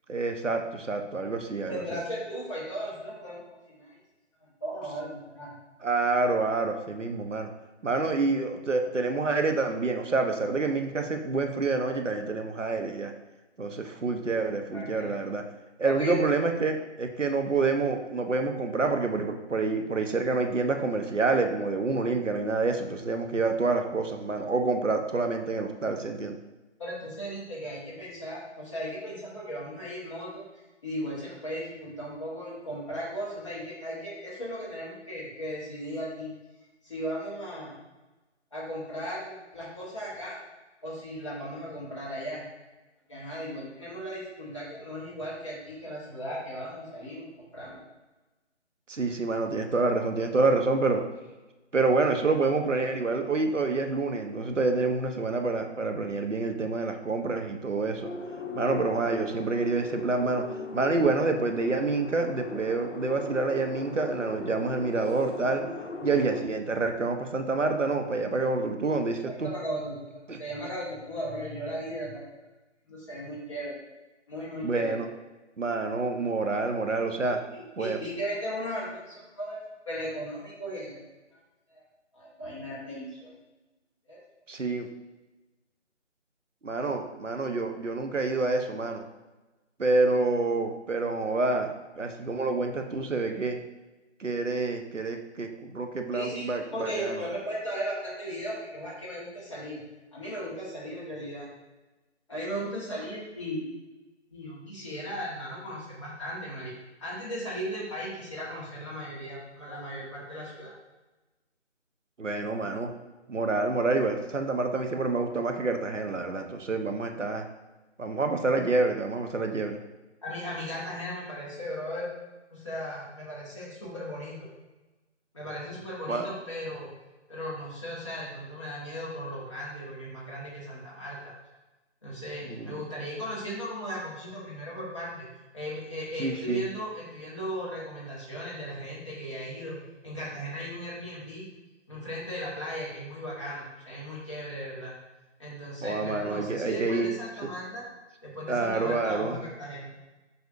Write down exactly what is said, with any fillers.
Exacto, exacto, algo así, algo así. Tendrá su estufa y todo, nosotros podemos cocinar ahí si hacemos antojo o algo, bacano. Aro, aro, así mismo, mano. Mano, y te- tenemos aire también, o sea, a pesar de que en Minca hace buen frío de noche, también tenemos aire ya. Entonces, full chévere, full chévere, la Ok. verdad. El único Ok. problema es que, es que no podemos, no podemos comprar porque por, ahí- por ahí, por ahí cerca no hay tiendas comerciales como de Uno, Linca, no hay nada de eso. Entonces tenemos que llevar todas las cosas, mano, o comprar solamente en el hostal, ¿se entiende? Pero entonces viste que hay que pensar, o sea, hay que pensar porque vamos a ir moto y igual se nos puede dificultar un poco en comprar cosas. O sea, hay que, hay que, eso es lo que tenemos que, que decidir aquí. Si vamos a, a comprar las cosas acá o si las vamos a comprar allá. Porque ajá, igual tenemos la dificultad que no es igual que aquí, que en la ciudad, que vamos, salimos, compramos. Sí, sí, mano, tienes toda la razón, tienes toda la razón, pero, pero bueno, eso lo podemos planear. Igual hoy todavía es lunes, entonces todavía tenemos una semana para, para planear bien el tema de las compras y todo eso. Mano, pero joder, yo siempre he querido ese plan, mano. Mano, y bueno, después de ir a Minca, después de vacilar allá en Minca, en la noche vamos al mirador, tal, y al día siguiente arrancamos para Santa Marta, no, para allá para Cabo Tortuga, donde dices Exacto, tú. para Cabo Tortuga. Se llama Cabo Tortuga, pero yo la vi de verdad, te lo recomiendo, se ve muy chévere. Muy, muy chévere. Bueno, mano, moral, moral, o sea, Y, y pues, vi que venden unos almuerzos, brother, súper económicos y una vaina, vaina deliciosa. Eso. sí, mano, mano, yo, yo nunca he ido a eso, mano. Pero, pero joda, así como lo cuentas tú, se ve que, que eres, que eres, que es un roque Sí, plan sí, ba- porque yo, yo bacano. me he puesto a ver bastante videos porque jo, es que me gusta salir. A mí me gusta salir en realidad. A mí me gusta salir y, y yo quisiera, hermano, conocer bastante, marica. Antes de salir del país quisiera conocer la mayoría, la mayor parte de la ciudad. Bueno, mano, moral, moral, igual Santa Marta a mí siempre me gusta más que Cartagena, la verdad. Entonces vamos a estar, vamos a pasar la chévere, vamos a pasar la chévere. A mí, a mí Cartagena me parece, brother, o sea, me parece súper bonito. Me parece súper Gua- bonito, pero, pero no sé, o sea, de pronto me da miedo por lo grande, porque es más grande que Santa Marta. No sé, me mm, gustaría ir conociendo como de a poquito, primero por parte. Eh, eh, eh, sí, estoy sí, viendo, estoy viendo recomendaciones de la gente que ha ido. En Cartagena hay un Airbnb enfrente de la playa que es muy bacano, o sea, es muy chévere, de verdad. Entonces, joda, pero mano, no hay sé que, si hay que después de ir. Santa Sí, Marta, después de Santa aro, Marta vamos aro. a Cartagena.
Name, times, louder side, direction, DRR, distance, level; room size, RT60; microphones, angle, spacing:
voice 1, 0.1-1.8 5.8-7.5 7.8-13.1 13.6-15.4 15.8-26.4 48.9-51.0 51.7-58.1 58.5-60.4 60.7-65.6 66.0-69.5 70.3-70.4 74.6-75.1 75.6-77.4 77.8-78.0 84.5-84.9 86.6-89.0 89.8-93.6 94.2-97.2 112.2-112.9 113.3-117.5 118.0-119.8 126.1-126.3 132.4-132.8 136.2-136.6 145.8-147.1 148.5-149.4, right 3 dB, 80° right, 5 dB, 1.0 m, -27 dB
voice 2, 1.7-4.0 4.6-5.5 14.7-15.2 15.8-16.2 26.8-30.4 30.8-36.3 36.8-37.8 38.5-40.4 40.8-42.5 43.1-47.3 47.5-47.8 69.2-72.2 72.9-73.8 74.3-74.9 77.2-79.6 79.8-81.0 81.7-81.8 82.1-83.3 84.1-84.2 96.1-99.8 100.1-101.5 102.3-103.7 104.3-106.7 107.0-110.7 120.2-122.1 122.5-124.5 125.3-126.9 127.3-131.3 132.0-135.3 135.5-139.8 140.0-141.4 141.9-144.9 145.4-147.8 148.2-149.9, equal, 25° left, -7 dB, 1.5 m, -36 dB
sound 1, 58.0-66.4, left 3 dB, 80° left, 0.9 m, -38 dB
6.8 x 6.0 x 2.6 m, 1.1 s
figure-of-eight pair, 165°, 36 cm